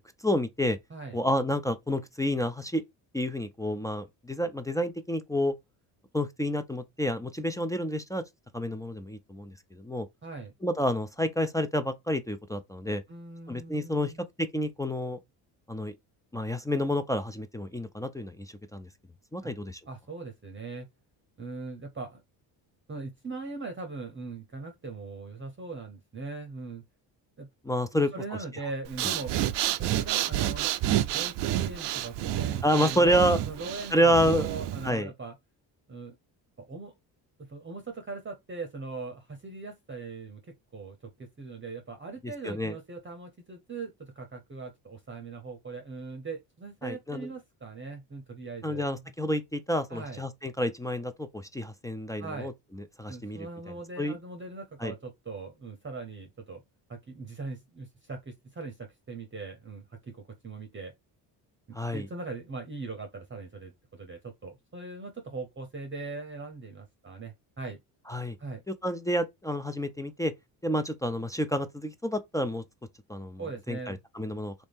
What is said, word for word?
靴を見て、はい。こう、あ、なんかこの靴いいな、はしっていう風にこう、まあ、デザインまあ、デザイン的にこう、この靴いいなと思って、あ、モチベーションが出るんでしたら、ちょっと高めのものでもいいと思うんですけども、はい。またあの、再開されたばっかりということだったので、うーま、別にその比較ん。的にこの、あの、いまあ、安めのものから始めてもいいのかなというような印象を受けたんですけども、そのあたりどうでしょうあ、か？そうですね。うーん、やっぱ、そのいちまん円まで多分、うん、いかなくても良さそうなんですね。うん。やまあ、それこそはそれなので、うん、でも、それがあの、ボイスチェンジとかその、ああ、ま、それはそのローエンドそれはだと、あの、やっはい。ぱ、うん、ぱ、おもその重さと軽さって、その走りやすさにも結構直結するので、やっぱある程度の機ですよね。能性を保ちつつ、ちょっと価格はちょっと抑えめな方向で、うーん、で、そはい。なのでれてみますかね。うん、とりあえなので、あず。の、先ほど言っていた、その、なはい。なはっせんえんからいちまん円だと、こう、ななはっせんえん台のもはい。のをね、探うん、してみるみたいな、そのモそういうデあのモデル中はい。からちょっと、うん、さらにちょっと、はき実際にし試着して、さらに試着してみて、うん、履き心地も見て、うん、で、はい。その中で、ま、いい色があったらさらにそれってことで、ちょっと、そういうのちょっと方向性で選んでみますかね。はい。はい。はい。という感じでやあの、始めてみて、で、まあ、ちょっと、あの、ま、習慣が続きそうだったら、もう少しちょっと、あの、そうもう前回よりですね。高めのものをか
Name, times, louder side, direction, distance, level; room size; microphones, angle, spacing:
voice 1, 0.2-0.8 1.1-2.8 3.1-5.5 6.1-8.2 8.5-10.1 10.6-13.0 13.5-14.1 14.4-15.2 15.7-15.9 16.3-18.5 18.7-18.9 19.3-19.8 27.7-28.1 32.6-33.4 33.9-34.5 34.8-35.1 42.4-42.7 46.8-47.3 48.6-52.5 53.0-53.5 54.0-54.1 54.8-54.9 61.7-62.1 68.1-68.4 68.8-70.3 70.6-72.6 73.1-74.5, equal, 10° left, 0.4 m, -29 dB
voice 2, 10.2-10.5 13.1-14.2 19.4-19.5 19.9-20.9 21.4-22.2 22.9-26.8 27.4-27.5 27.9-29.3 29.8-30.7 31.1-35.4 35.9-36.1 36.7-36.9 37.4-49.1 49.9-50.2 52.2-52.5 53.1-56.6 56.9-60.9 61.7-67.8 68.4-68.6 73.4-74.0, right 3 dB, 25° right, 0.8 m, -40 dB
Breathing, 28.8-34.9, right 13 dB, 60° right, 0.5 m, -29 dB
3.1 x 2.7 x 3.5 m
supercardioid pair, 60°, 50 cm